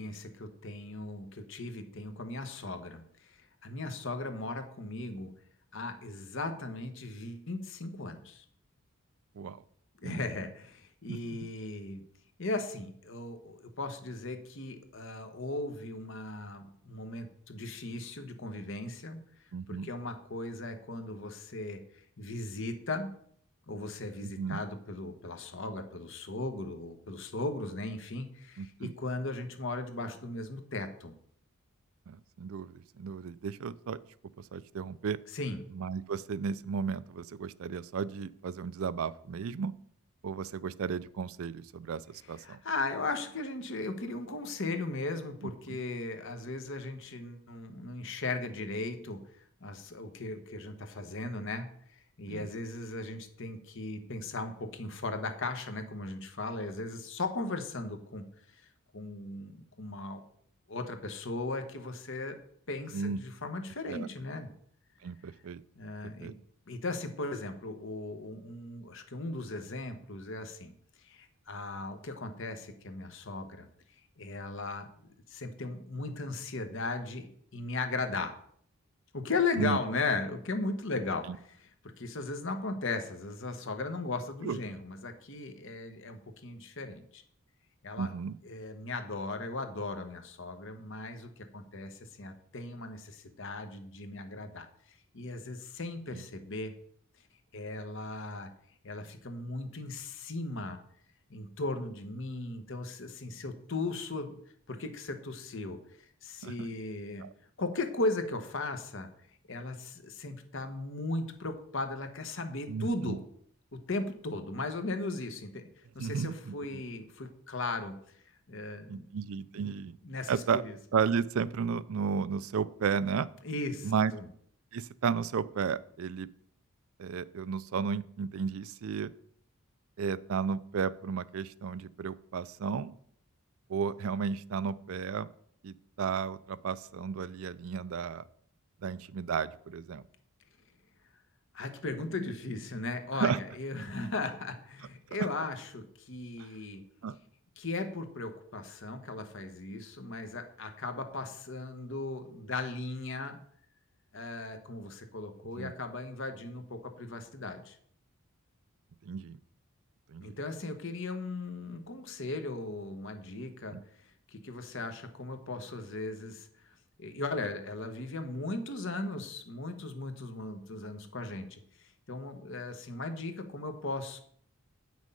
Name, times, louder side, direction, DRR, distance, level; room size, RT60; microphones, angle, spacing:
voice 1, 0.0-5.3 5.7-8.4 10.0-12.0 12.4-19.2 19.7-23.1 23.7-31.1 35.3-35.6 42.3-49.2 49.6-51.7 52.2-58.2 58.5-58.6 58.9-60.2 60.7-62.4 62.7-64.5 65.7-66.4 66.7-70.7 71.0-73.7 74.2-74.9 75.3-78.3 79.1-81.6 82.0-87.2 87.8-88.1 88.4-94.7 95.1-96.7 97.5-98.5 98.8-100.8 101.3-104.4 104.7-105.8 106.2-107.2 107.6-109.1 109.5-113.2 113.7-115.6 115.9-117.9 118.5-119.1 119.5-119.8 120.0-120.8 123.4-124.3 141.5-146.8 147.6-153.4 154.1-157.8 160.2-163.8 164.0-174.2, left 2 dB, 60° left, 7 dB, 1.1 m, -37 dB
voice 2, 11.1-11.5 19.5-19.9 24.2-24.6 28.6-28.9 32.1-34.0 34.5-35.2 35.7-39.7 40.2-42.6 45.4-45.8 52.3-52.5 62.9-63.2 63.9-64.1 65.0-65.6 66.2-66.3 79.6-79.8 81.3-81.4 84.4-84.6 88.0-88.4 96.1-96.2 106.4-106.7 107.2-107.3 112.7-113.2 116.0-116.8 118.9-120.0 120.3-120.6 120.9-123.3 123.8-124.1 124.7-126.3 127.0-129.1 130.0-132.9 133.7-135.3 135.6-138.2 138.8-140.0 143.1-143.4 146.4-146.5 147.0-147.2 155.6-155.7 159.0-159.4 160.1-160.3 163.7-163.8, right 6 dB, 70° right, 17 dB, 0.4 m, -33 dB
8.5 x 6.2 x 5.4 m, 0.62 s
head